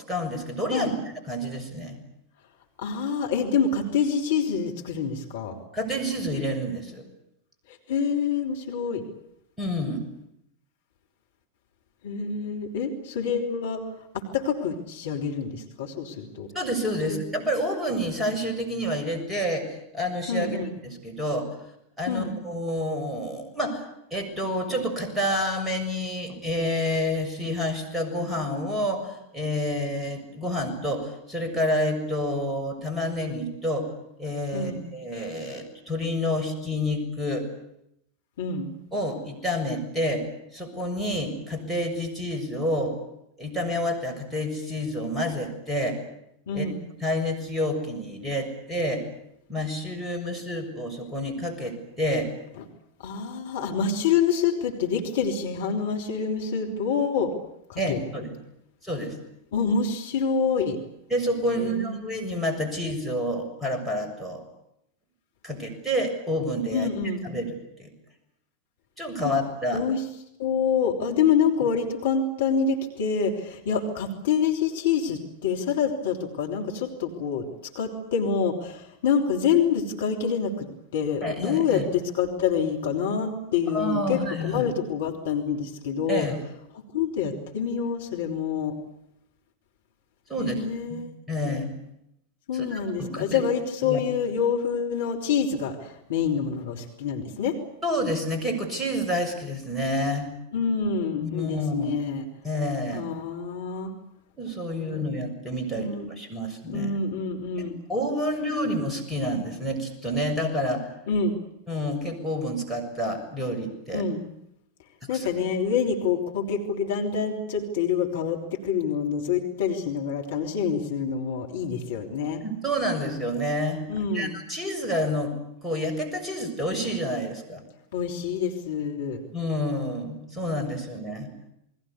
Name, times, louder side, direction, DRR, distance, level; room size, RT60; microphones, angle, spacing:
voice 1, 0.1-1.0 1.3-2.0 5.7-7.0 9.6-10.1 16.5-21.5 22.0-23.9 24.1-33.9 34.2-37.5 38.9-40.3 40.5-43.0 43.4-46.0 46.5-46.7 47.0-49.0 49.5-52.3 57.8-58.4 58.8-59.2 61.1-64.4 65.4-66.9 67.2-67.5 67.8-67.9 69.0-69.8 81.2-81.9 83.7-84.7 86.1-86.4 90.3-90.6 90.9-91.8 92.5-93.4 93.8-94.0 97.8-100.3 101.2-102.0 102.4-103.1 104.4-106.9 107.6-110.9 111.7-114.0 115.1-115.3 122.4-123.9 124.1-125.4 125.6-127.6 129.3-131.3, equal, 5° right, 4 dB, 6.9 m, -29 dB
voice 2, 2.8-5.6 7.9-9.0 12.0-13.8 14.1-16.5 17.0-17.2 20.3-20.7 22.1-22.3 34.5-34.8 38.4-38.7 46.5-46.8 53.0-57.3 57.7-58.0 59.5-60.8 61.6-62.1 66.7-67.2 69.2-69.3 69.7-70.0 70.4-77.5 77.7-80.7 80.9-86.3 86.9-88.7 90.4-91.1 91.5-91.6 92.5-97.6 100.5-102.3 102.9-103.9 104.7-105.0 105.8-106.1 106.7-107.8 111.1-111.4 113.9-114.2 115.1-122.4 123.9-124.4 127.9-129.2, left 6 dB, 55° left, 2 dB, 3.4 m, -26 dB
29.0 x 21.5 x 8.2 m, 0.77 s
figure-of-eight pair, 90°, 0 cm